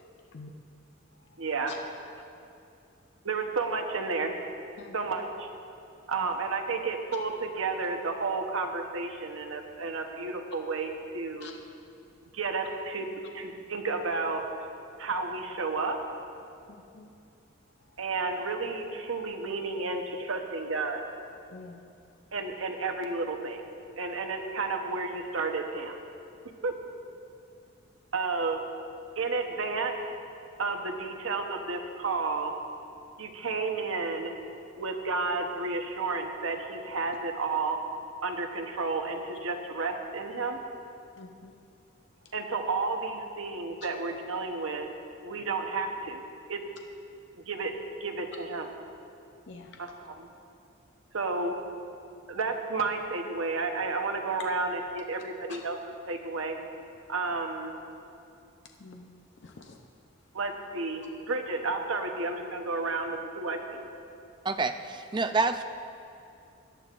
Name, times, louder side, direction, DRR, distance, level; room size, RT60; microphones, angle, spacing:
voice 1, 1.3-1.8 3.2-4.3 4.9-5.5 6.1-11.5 12.3-14.5 15.0-16.0 18.0-21.0 22.3-23.7 24.0-26.0 26.6-26.7 28.1-28.6 29.2-29.9 30.6-32.5 33.2-34.3 34.7-37.8 38.2-40.6 42.3-44.9 45.2-46.2 46.5-46.6 47.3-47.7 48.0-48.7 49.8-50.3 51.1-51.5 52.3-55.8 56.1-56.6 57.1-57.7 60.3-63.8, right 3 dB, 80° right, 4 dB, 1.0 m, -31 dB
voice 2, 16.7-17.1 21.5-21.8 41.2-41.5 49.5-49.8 55.5-55.6 58.8-59.1 59.4-59.8, left 4 dB, 55° left, 2 dB, 0.6 m, -46 dB
voice 3, 64.4-65.6, right 3 dB, 20° right, 7 dB, 0.4 m, -28 dB
17.5 x 11.0 x 2.5 m, 2.6 s
head